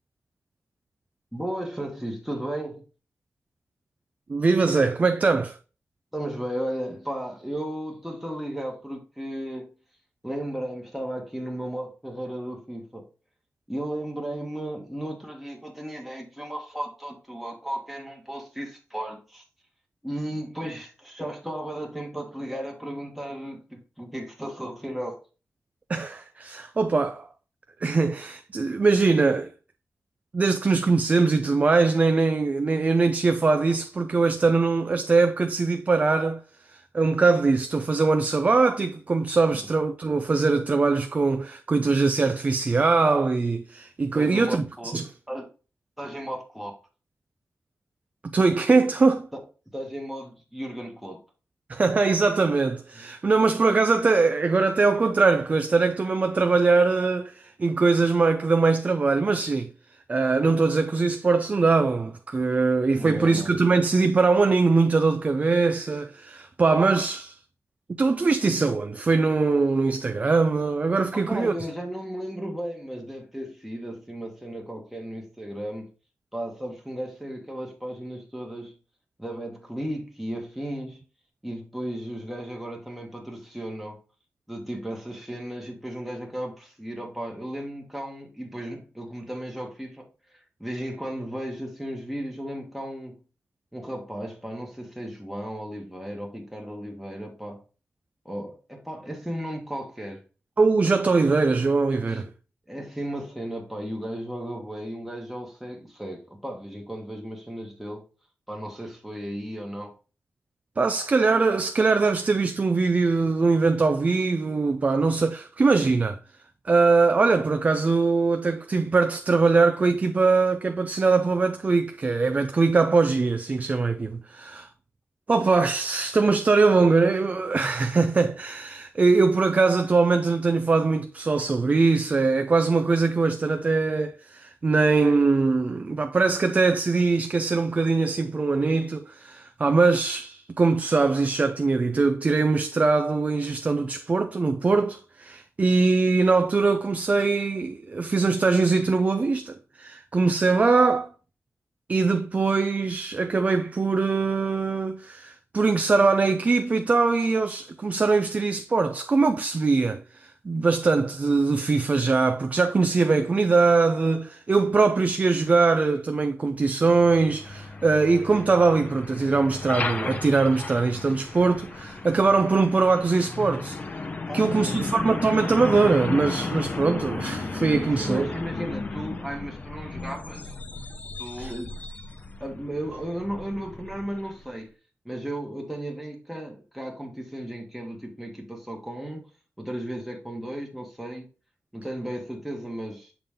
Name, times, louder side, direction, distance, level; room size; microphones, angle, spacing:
voice 1, 1.3-2.8 6.1-9.7 10.2-13.0 13.7-19.4 20.0-25.2 44.2-44.9 45.3-45.4 46.0-46.7 49.3-49.4 49.7-51.2 52.9-53.1 63.0-63.5 71.1-75.9 76.3-78.8 79.2-81.0 81.4-84.0 84.5-93.2 93.7-97.6 98.2-100.2 102.0-102.2 102.7-108.0 108.5-109.9 174.3-174.9 178.0-180.5 181.2-181.8 182.4-184.7 185.0-189.2 189.6-191.3 191.7-193.1, right 1 dB, ahead, 1.2 m, -35 dB
voice 2, 4.3-5.6 25.9-27.3 27.8-29.5 30.3-36.4 36.7-45.1 48.2-49.3 51.7-59.7 60.1-67.4 68.0-71.5 100.6-102.3 110.8-116.2 116.7-124.7 125.3-151.1 151.9-173.8 174.3-178.3 181.4-181.5, right 4 dB, 30° right, 0.4 m, -22 dB
Truck, 166.8-184.5, left 3 dB, 35° left, 0.6 m, -34 dB
7.0 x 3.8 x 3.5 m
wide cardioid pair, 150°, 5 cm